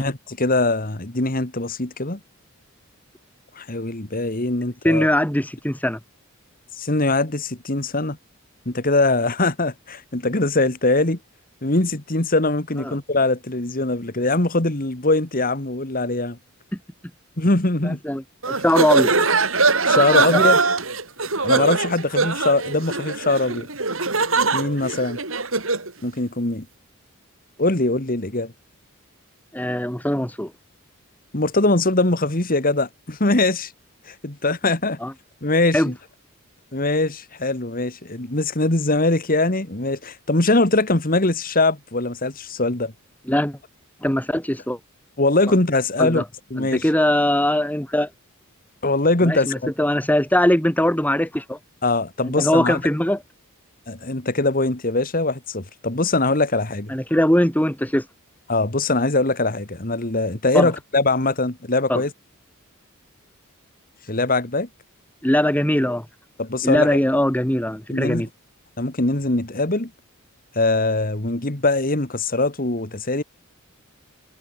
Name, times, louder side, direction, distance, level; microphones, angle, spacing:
voice 1, 0.0-2.2 3.6-5.1 6.8-8.2 8.7-11.2 11.6-16.4 17.4-18.0 19.9-20.6 21.4-23.7 24.5-25.2 26.0-26.7 27.6-28.5 31.3-33.7 34.1-35.0 35.4-35.9 36.7-42.9 45.2-46.2 46.5-46.8 48.8-49.7 51.8-52.8 53.9-56.9 58.5-62.1 64.1-64.7 66.4-66.9 67.9-68.3 68.8-69.9 70.6-73.2, left 2 dB, 40° left, 2.2 m, -22 dB
voice 2, 4.8-6.0 12.9-13.0 17.8-19.1 20.3-20.4 21.5-21.7 29.5-30.5 35.0-35.1 35.7-35.9 43.3-43.6 44.0-44.8 46.0-46.2 46.6-48.1 49.2-51.6 52.2-53.2 56.9-58.1 60.5-60.7 61.9-62.0 65.2-66.1 66.6-68.3, left 1 dB, 10° left, 2.1 m, -21 dB
sound 1, 18.4-25.9, right 4 dB, 65° right, 4.9 m, -21 dB
head